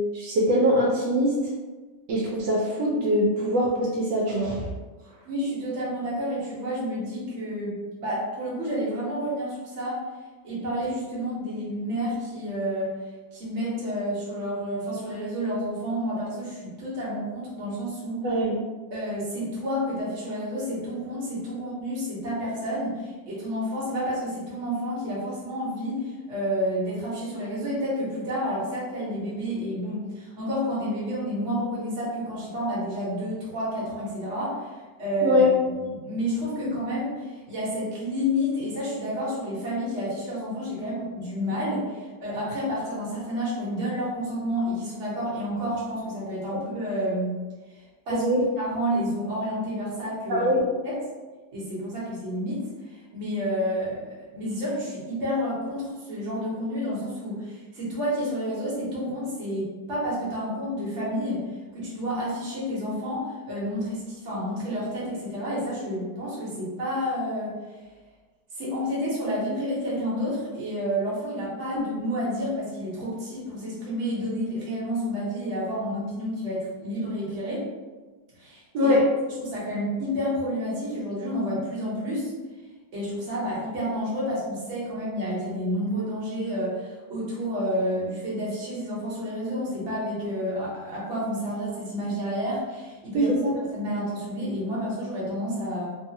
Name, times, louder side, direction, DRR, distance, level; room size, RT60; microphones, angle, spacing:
voice 1, 0.1-1.3 2.1-4.7 18.2-18.5 35.2-35.5 48.1-48.4 50.3-50.6 78.7-79.0 93.1-93.5, equal, 75° right, -4 dB, 1.2 m, -22 dB
voice 2, 5.3-10.0 10.4-12.9 13.3-18.2 18.9-35.4 35.8-47.4 48.1-48.2 48.6-50.5 50.8-50.9 51.5-61.4 61.7-67.5 68.6-77.6 78.4-78.9 79.4-82.3 82.9-93.3 93.7-95.9, equal, 45° right, -7 dB, 1.1 m, -30 dB
3.0 x 2.3 x 2.8 m, 1.3 s
omnidirectional pair, 1.9 m